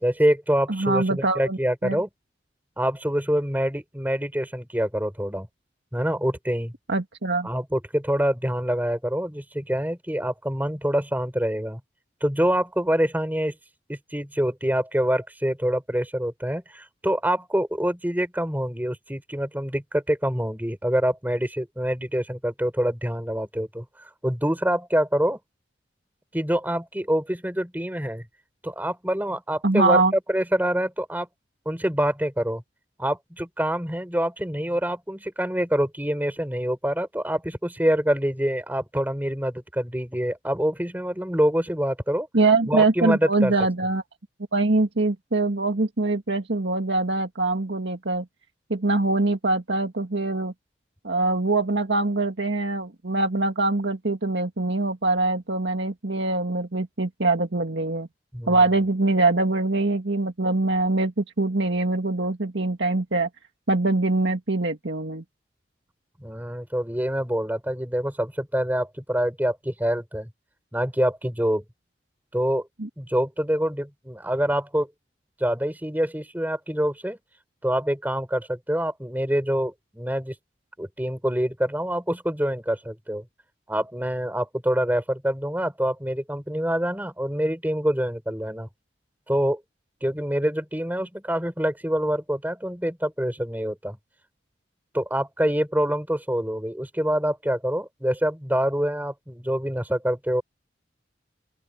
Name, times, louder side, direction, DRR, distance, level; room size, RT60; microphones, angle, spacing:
voice 1, 0.0-2.1 2.8-5.5 5.9-6.7 7.4-11.8 12.2-13.6 13.9-23.8 24.2-25.4 26.3-28.3 28.6-31.3 31.6-32.6 33.0-42.3 42.7-43.5 58.3-58.6 66.2-70.3 70.7-71.6 72.3-72.7 73.0-74.9 75.4-77.2 77.6-80.3 80.8-83.3 83.7-88.7 89.3-89.6 90.0-94.0 94.9-100.4, equal, 10° right, 4.3 m, -26 dB
voice 2, 0.7-2.0 6.9-7.5 29.6-30.1 42.3-44.0 44.5-48.3 48.7-50.5 51.0-58.1 58.5-63.3 63.7-65.2 72.8-72.9, right 2 dB, 90° right, 1.8 m, -23 dB
open air
head